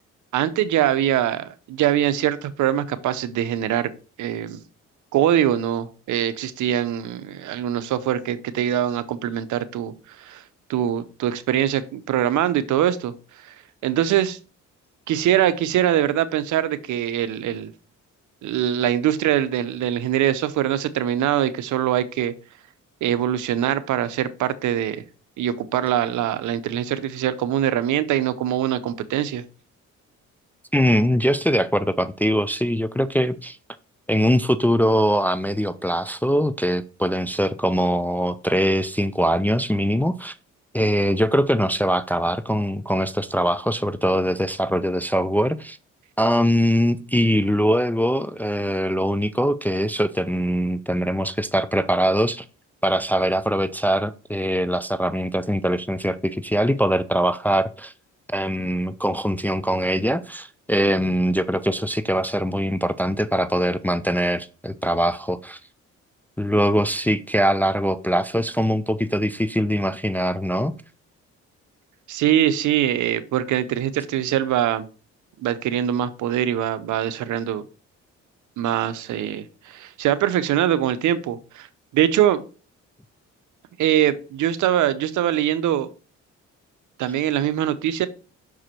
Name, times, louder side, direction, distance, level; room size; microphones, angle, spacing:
voice 1, 0.3-3.9 4.2-4.6 5.1-10.4 10.7-13.1 13.4-13.6 13.8-14.4 15.1-17.7 18.4-22.3 23.0-25.0 25.4-29.4 72.1-74.9 75.4-77.6 78.6-81.7 81.9-82.4 83.8-85.9 87.0-88.1, right 11 dB, 75° right, 0.7 m, -23 dB
voice 2, 30.7-33.6 34.1-40.3 40.7-45.8 46.2-52.5 52.8-57.9 58.3-65.6 66.4-70.7, equal, 5° left, 0.3 m, -22 dB
6.1 x 4.8 x 4.4 m
cardioid pair, 90°, 30 cm